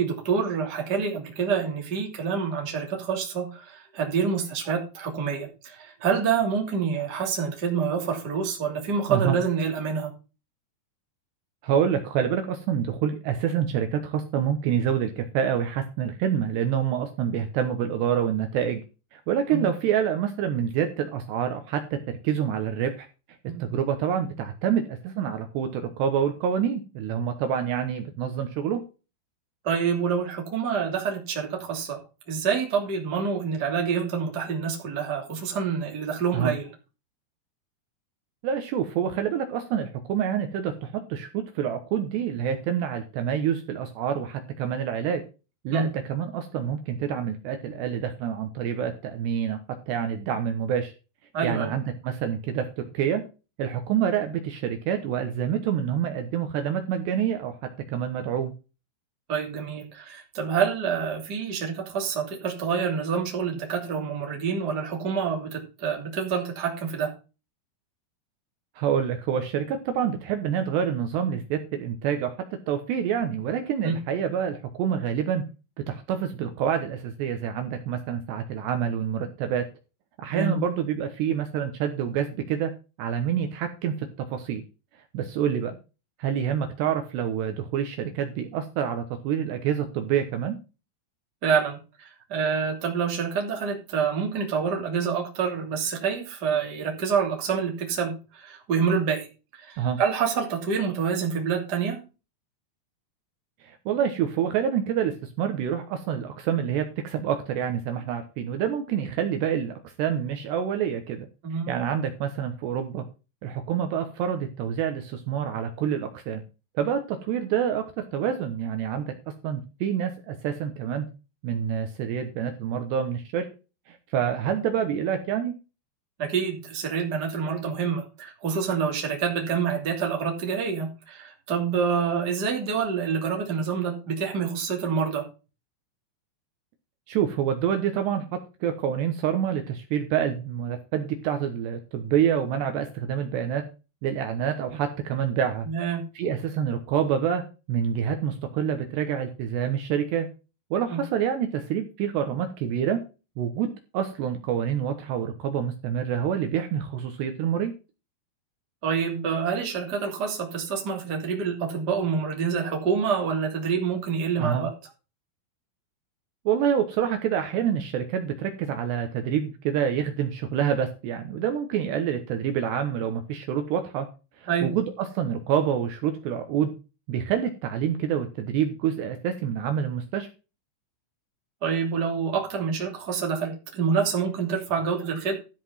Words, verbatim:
دكتور حكى لي قبل كده إن في كلام عن شركات خاصة هتدير مستشفيات حكومية، هل ده ممكن يحسّن الخدمة ويوفّر فلوس والّا في مخاطر أها، لازم نقلق منها؟ هاقول لك خلي بالك أصلًا دخول أساسًا شركات خاصة ممكن يزوّد الكفاءة ويحسّن الخدمة، لإن هم أصلًا بيهتموا بالإدارة والنتائج، ولكن لو إمم، في قلق مثلًا من زيادة الأسعار أو حتى تركيزهم على الربح، إمم، التجربة طبعًا بتعتمد أساسًا على قوة الرقابة والقوانين اللي هم طبعًا يعني بتنظّم شغلهم. طيب ولو الحكومة دخلت شركات خاصة، إزاي طَب يضمنوا إن العلاج يفضل متاح للناس كلّها، خصوصًا اللي دخلهم أها. قليل؟ لأ شوف، هو خلّي بالك أصلًا الحكومة يعني تقدر تحط شروط في العقود دي، اللي هي تمنع التميُّز في الأسعار وحتى كمان العلاج. لأ إمم، ده كمان أصلًا ممكن تدعم الفئات الأقل دخلًا عن طريق بقى التأمين أو حتى يعني الدعم المباشر. أيوه، يعني أيوه، عندك مثلًا كده في تركيا، الحكومة راقبت الشركات وألزمتهم إن هم يقدموا خدمات مجانية أو حتى كمان مدعومة. طيب جميل. طَب هل آه، في شركات خاصة تقدر تغيّر نظام شغل الدكاترة والممرضين والّا الحكومة بتت بتفضل تتحكم في ده؟ هاقول لك، هو الشركات طبعًا بتحب إن هي تغيّر النظام لزيادة الإنتاج أو حتى التوفير يعني، ولكن إمم، الحقيقة بقى الحكومة غالبًا بتحتفظ بالقواعد الأساسية، زي عندك مثلًا ساعات العمل والمرتبات. أحيانًا تمام. برضه بيبقى في مثلًا شد وجذب كده على مين يتحكم في التفاصيل. بس قُل لي بقى، هل يهمك تعرف لو دخول الشركات بيأثّر على تطوير الأجهزة الطبية كمان؟ فعلًا. آآ طب لو الشركات دخلت آه، ممكن يطوّروا الأجهزة أكتر، بس خايف آه، يركّزوا على الأقسام اللي بتكسب ويهملوا الباقي. أها. هل حصل تطوير متوازن في بلاد تانية؟ والله شوف، هو غالبًا كده الاستثمار بيروح أصلًا للأقسام اللي هي بتكسب أكتر يعني زي ما إحنا عارفين، وده ممكن يخلّي باقي الأقسام مش أولية كده. إمم، يعني عندك مثلًا في أوروبا الحكومة بقى فرضت توزيع الاستثمار على كل الأقسام، فبقى التطوير ده أكتر توازن. يعني عندك أصلًا في ناس أساسًا كمان من سريات بيانات المرضى من الشركة، فهل ده بقى بيقلقك يعني؟ أكيد سرية بيانات المرضى مهمة، خصوصًا لو الشركات بتجمّع الdata لأغراض تجارية. طب آه، إزاي الدول اللي جرّبت النظام ده بتحمي خصوصية المرضى؟ شوف، هو الدول دي طبعًا حطت كده قوانين صارمة لتشفير بقى الملفات دي بتاعة ال الطبية، ومنع بقى استخدام البيانات للإعلانات أو حتى كمان بيعها. تمام، في أساسًا رقابة بقى من جهات مستقلة بتراجع التزام الشركات، ولو إمم، حصل يعني تسريب في غرامات كبيرة. وجود أصلًا قوانين واضحة ورقابة مستمرة هو اللي بيحمي خصوصية المريض. طيب آه، هل الشركات الخاصة بتستثمر في تدريب الأطباء والممرضين زي الحكومة والّا التدريب ممكن يقل مع أها. الوقت؟ والله هو بصراحة كده أحيانا الشركات بتركز على تدريب كده يخدم شغلها بس يعني، وده ممكن يقلل التدريب العام لو مفيش شروط واضحة. أيوه. وجود أصلا رقابة وشروط في العقود بيخلي التعليم كده والتدريب جزء أساسي من عمل المستشفى. طيب ولو أكتر من شركة خاصة دخلت، المنافسة ممكن ترفع جودة الخدمة؟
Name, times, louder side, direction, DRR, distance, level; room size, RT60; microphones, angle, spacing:
voice 1, 0.0-10.1 19.5-19.7 23.5-23.7 29.6-32.0 32.3-36.7 45.7-45.9 51.3-51.7 59.3-67.1 73.8-74.0 80.3-80.6 91.4-99.3 99.5-102.0 111.4-111.7 126.2-135.3 145.6-146.0 150.9-151.0 158.8-164.7 174.5-174.7 181.6-185.3, right 6 dB, 30° right, 1 dB, 2.4 m, -27 dB
voice 2, 11.6-18.8 19.1-23.1 23.6-28.8 36.3-36.5 38.4-45.2 45.6-49.6 49.9-50.9 51.4-53.2 53.6-57.5 57.9-58.5 68.8-72.3 72.7-75.4 75.9-79.6 80.2-82.7 83.0-84.6 85.1-85.8 86.2-90.6 99.8-100.0 103.6-111.3 111.7-113.0 113.4-116.4 116.8-119.1 119.4-121.1 121.4-123.5 123.9-125.5 137.1-138.2 138.6-143.6 144.0-145.7 146.2-147.4 147.7-150.3 150.7-153.0 153.4-157.7 164.4-164.7 166.5-174.1 174.4-176.7 177.1-180.3, right 8 dB, 70° right, 6 dB, 3.0 m, -27 dB
13.0 x 5.5 x 5.6 m, 0.31 s
omnidirectional pair, 5.6 m